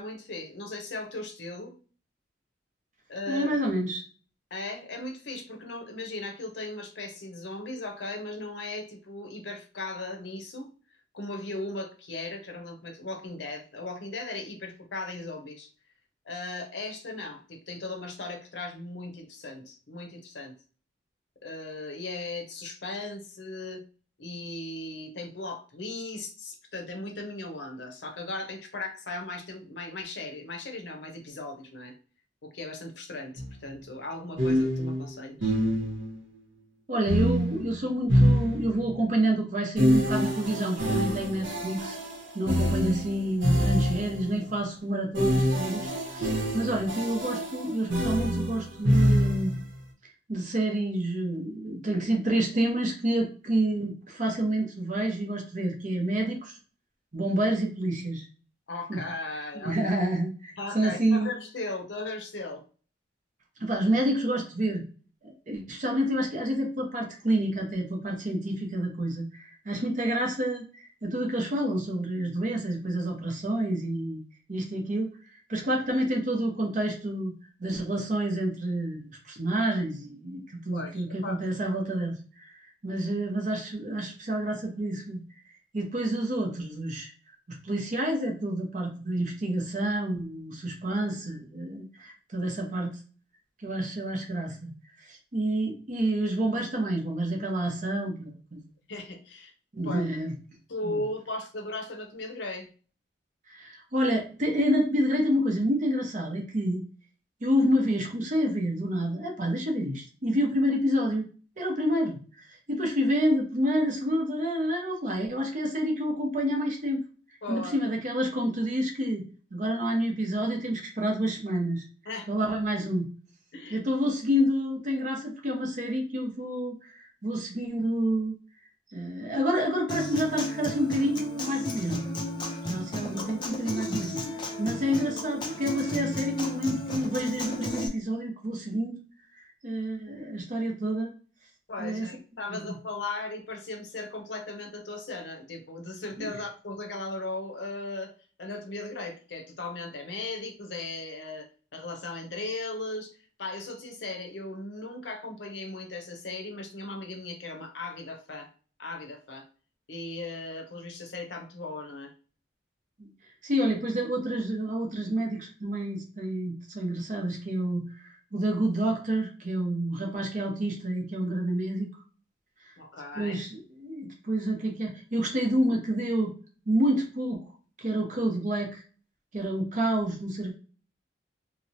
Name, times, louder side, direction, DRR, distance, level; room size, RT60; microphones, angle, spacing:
voice 1, 0.0-1.7 3.1-3.5 4.5-10.7 11.1-15.7 16.3-20.5 21.4-23.8 24.2-31.9 32.4-35.5 58.7-60.0 60.6-62.6 80.7-81.5 98.9-99.5 99.8-100.1 100.7-102.7 117.4-117.9 122.1-122.3 123.5-123.8 141.7-148.1 148.4-153.1 153.4-158.5 158.8-159.5 159.9-162.1 172.8-173.4, left 2 dB, 70° left, 4 dB, 0.7 m, -37 dB
voice 2, 3.3-4.0 36.9-42.0 42.3-49.5 50.3-56.5 57.1-58.3 58.9-59.0 59.6-61.3 63.6-64.8 65.2-74.2 74.5-77.3 77.6-85.2 85.7-87.1 87.5-93.0 93.6-94.7 95.0-98.6 99.7-100.3 100.8-101.0 103.5-106.8 107.4-111.3 111.6-117.0 117.5-119.2 119.5-121.8 122.3-123.1 123.7-128.3 128.9-132.0 132.6-134.2 134.6-138.9 139.4-141.1 141.8-142.1 142.5-142.7 146.2-146.3 163.0-163.1 163.4-171.9 172.6-172.7 173.1-176.3 176.7-177.4 177.8-178.8 179.3-180.5, right 1 dB, 40° right, 1 dB, 0.7 m, -28 dB
sound 1, 33.4-33.5 34.4-36.2 37.1-39.0 39.8-44.3 45.1-49.7, equal, 75° right, 0.8 m, -26 dB
Human voice / Acoustic guitar, 129.9-137.9, left 1 dB, 25° left, 0.4 m, -34 dB
2.9 x 2.0 x 2.6 m, 0.38 s
head